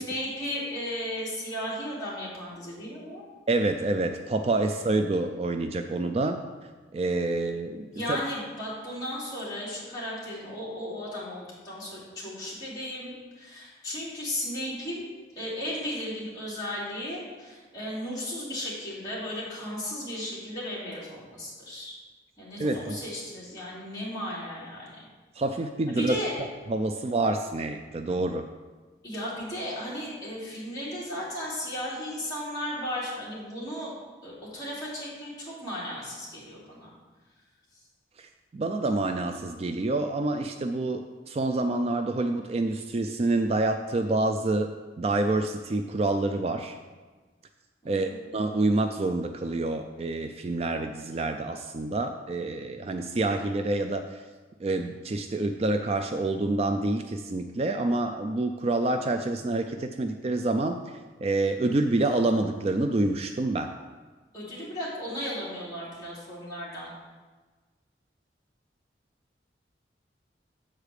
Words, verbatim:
Snape'i, eee, siyahi adam yapan dizi değil mi bu? Evet, evet. Papa Essaydo oynayacak onu da. Eee, tab Yani, bak bundan sonra şu karakterin o o o adam olduktan sonra çok şüphedeyim. Çünkü Snape'in, eee, en belirgin özelliği, eee, nursuz bir şekilde, böyle kansız bir şekilde bembeyaz olmasıdır. Ya, neden Evet. onu seçtiniz yani? Ne mana yani? Hafif bir Ha, bir Drakula de havası var Snape'te, doğru. Ya, bir de, hani, eee, filmlerinde zaten siyahi insanlar var. Hani, bunu, ııı, o tarafa çekmek çok manasız geliyor bana. Bana da manasız geliyor ama işte bu son zamanlarda Hollywood endüstrisinin dayattığı bazı diversity kuralları var. Eee, buna uymak zorunda kalıyor, eee, filmler ve dizilerde aslında. Eee, hani siyahilere ya da, eee, çeşitli ırklara karşı olduğumdan değil kesinlikle ama bu kurallar çerçevesinde hareket etmedikleri zaman, eee, ödül bile alamadıklarını duymuştum ben. Ödülü bırak, onay alamıyorlar platformlardan.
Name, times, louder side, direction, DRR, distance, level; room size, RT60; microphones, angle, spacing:
voice 1, 0.0-3.3 7.9-15.1 15.4-21.9 22.4-25.0 25.9-26.5 29.0-33.9 34.2-36.9 47.8-48.2 64.3-66.9, equal, 20° left, -8 dB, 2.8 m, -35 dB
voice 2, 3.5-6.4 6.9-8.2 22.6-23.0 25.4-26.2 26.7-28.5 38.2-44.7 45.0-46.8 47.9-54.2 54.6-60.8 61.2-63.7, right 2 dB, 35° right, 6 dB, 0.3 m, -27 dB
7.6 x 4.9 x 6.5 m, 1.3 s
head